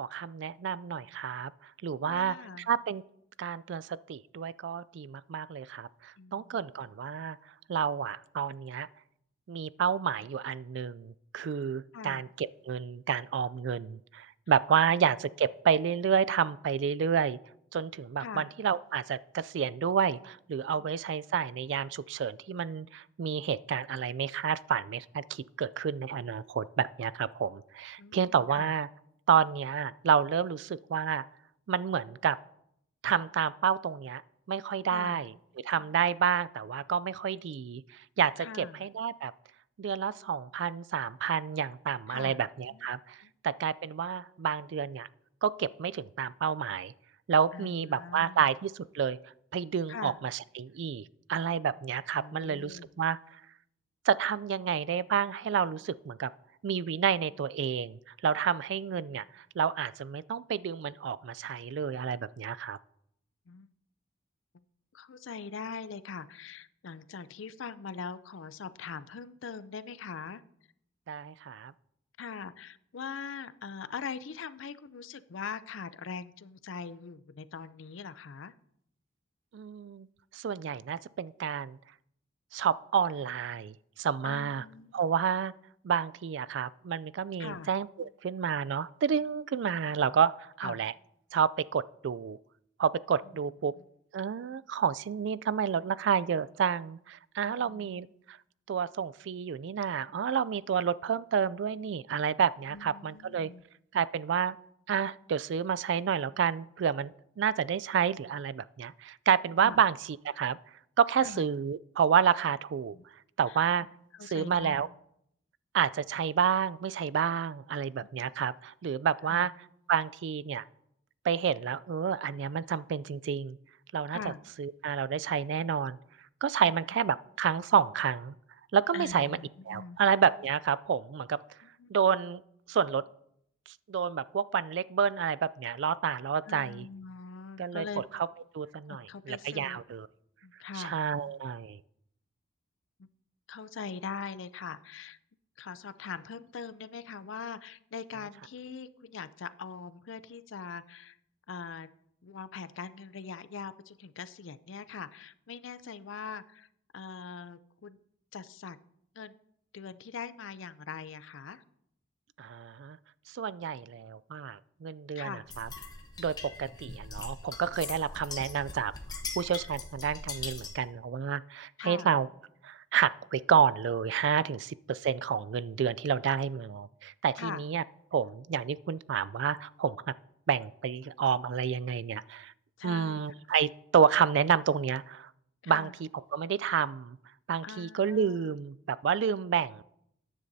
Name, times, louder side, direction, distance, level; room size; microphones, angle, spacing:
voice 1, 0.0-1.5 1.8-2.4 2.7-3.0 3.4-7.4 7.7-8.9 9.5-17.4 17.7-28.9 29.3-31.3 31.7-32.4 33.0-34.2 34.5-35.3 35.6-39.3 39.8-43.2 43.4-45.1 45.4-46.9 47.3-49.2 49.5-53.2 54.1-56.3 56.6-62.8 71.1-71.7 79.5-80.1 80.3-81.8 82.5-84.6 84.9-85.5 85.8-90.9 91.3-92.4 92.8-93.7 94.1-98.4 98.7-103.5 103.9-104.6 104.9-107.1 107.4-110.0 110.2-110.6 111.0-113.0 113.4-113.9 114.3-114.9 115.7-119.5 119.9-120.6 121.2-123.6 123.9-124.2 124.6-126.0 126.4-128.3 128.7-129.4 129.7-131.4 131.9-132.4 132.7-133.0 133.9-136.8 137.6-137.8 138.1-138.3 138.5-140.1 140.8-141.8 162.4-163.0 163.3-165.7 166.2-168.9 169.4-172.3 172.6-177.8 178.1-180.0 180.5-182.5 182.8-185.3 185.7-187.2 187.5-189.8, right 7 dB, 65° right, 0.3 m, -29 dB
voice 2, 2.0-2.7 6.2-6.6 11.9-12.2 18.2-18.5 20.8-20.9 28.0-28.7 34.9-35.2 35.8-35.9 38.4-38.9 42.1-42.4 42.7-42.8 43.2-43.3 47.5-48.5 49.9-50.2 52.1-52.9 63.5-63.7 64.9-70.4 72.2-78.5 84.2-84.9 87.4-87.7 90.6-90.8 93.8-93.9 97.4-98.0 102.7-103.6 109.6-109.8 111.2-111.5 112.9-113.0 113.5-113.6 114.1-114.9 118.0-118.3 119.3-119.5 124.1-124.4 126.6-126.7 128.9-130.0 131.8-131.9 136.5-138.0 138.9-140.0 140.4-141.0 143.0-143.1 143.5-145.2 145.6-151.2 151.5-151.9 152.2-156.7 156.9-158.0 158.3-158.8 159.1-159.3 159.7-161.6 165.2-165.4 171.8-172.1 177.4-177.6 182.8-183.2 185.6-185.9 187.6-188.4, left 6 dB, 80° left, 0.5 m, -42 dB
Metal water bottle - shaking almost empty bottle, 165.5-170.9, left 3 dB, 20° left, 0.9 m, -41 dB
14.0 x 9.8 x 2.7 m
head